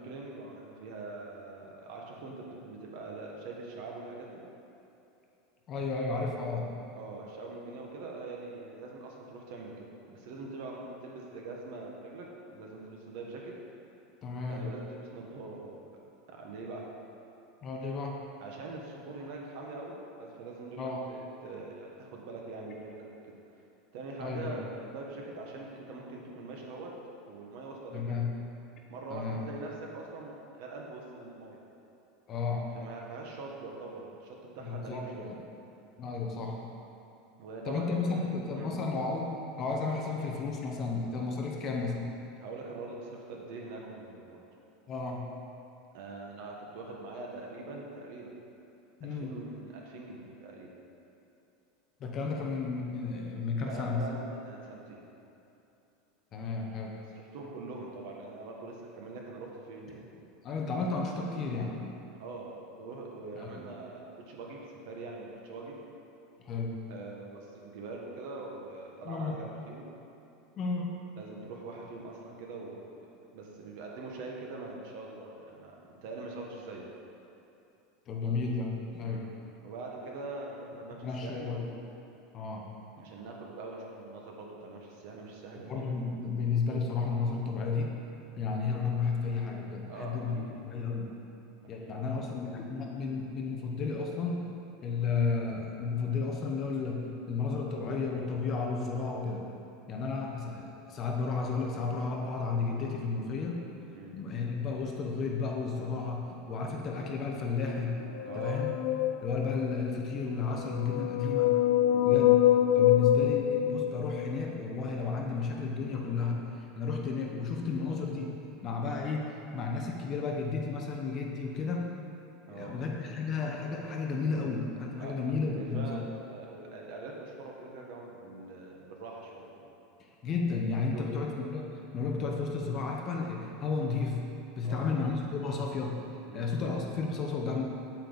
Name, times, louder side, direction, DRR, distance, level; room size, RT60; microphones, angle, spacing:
voice 1, 0.0-4.4 7.0-13.5 14.5-16.0 16.3-16.8 18.4-23.3 23.9-26.9 27.3-28.1 28.9-31.6 32.7-35.3 37.4-38.7 42.4-44.4 45.9-48.3 49.0-50.7 53.7-55.0 57.1-60.0 62.2-64.6 64.8-65.8 66.9-69.9 71.2-72.9 73.3-75.7 76.0-76.9 79.0-79.3 79.6-81.5 83.0-85.9 89.9-90.6 91.8-92.0 103.9-104.1 108.2-108.7 111.9-112.3 122.5-122.7 125.0-125.1 125.5-129.7 130.8-131.1 134.6-134.9 136.3-136.5, right 3 dB, 50° right, -1 dB, 1.4 m, -43 dB
voice 2, 5.7-6.7 14.2-14.7 17.6-18.2 20.8-21.0 24.2-24.7 27.9-28.3 29.1-29.4 32.3-32.7 34.6-35.4 36.0-36.6 37.7-42.1 44.9-45.3 49.0-49.3 52.0-54.0 56.3-56.9 60.4-61.7 63.4-63.6 66.4-66.8 69.1-69.4 70.6-71.0 78.1-79.2 81.0-81.7 82.3-82.7 85.6-87.9 88.4-91.1 91.7-94.5 94.8-99.4 99.9-103.6 104.1-108.0 108.3-108.7 109.2-111.6 112.0-112.4 112.7-119.3 119.5-121.9 122.5-126.0 130.0-134.2 134.6-136.0 136.3-137.6, left 4 dB, 25° left, 0 dB, 0.8 m, -33 dB
sound 1, 108.2-109.8 110.6-114.5, left 12 dB, 60° left, 0.3 m, -25 dB
8.7 x 8.5 x 4.0 m, 2.8 s
supercardioid pair, 175°, 0 cm